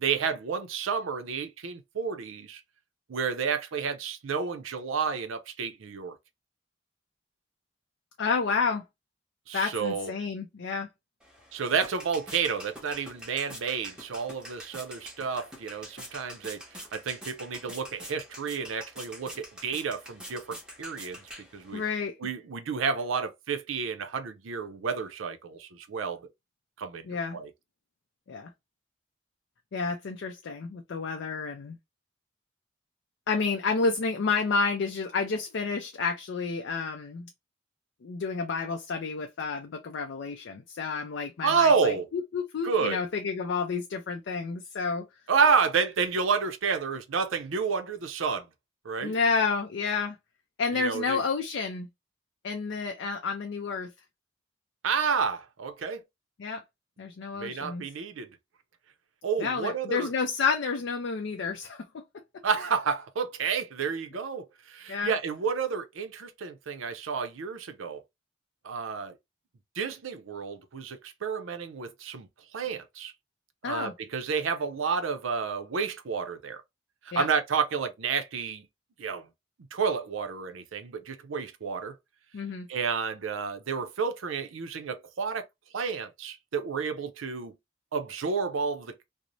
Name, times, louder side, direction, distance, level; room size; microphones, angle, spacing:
voice 1, 0.0-2.6 3.1-6.2 9.5-10.1 11.5-21.8 22.2-26.3 26.8-27.1 27.3-27.5 41.4-42.1 42.6-43.0 45.3-48.5 48.8-49.2 50.7-51.2 54.8-56.0 57.3-58.4 59.2-60.1 62.4-68.0 68.6-69.2 69.8-73.1 73.6-76.6 77.0-78.7 79.0-79.3 79.7-82.0 82.7-85.4 85.7-87.6 87.9-89.0, right 5 dB, 85° right, 0.5 m, -30 dB
voice 2, 8.2-8.8 9.5-10.9 21.7-22.2 27.1-27.4 28.3-28.5 29.7-31.8 33.3-37.3 38.0-45.1 49.0-50.2 50.6-51.9 52.4-53.9 56.4-56.6 57.0-57.8 59.4-62.0 64.9-65.1 73.6-73.9 77.1-77.3 82.3-82.7, left 4 dB, 70° left, 0.4 m, -30 dB
sound 1, 11.2-21.9, equal, 5° right, 0.7 m, -45 dB
2.6 x 2.0 x 3.0 m
head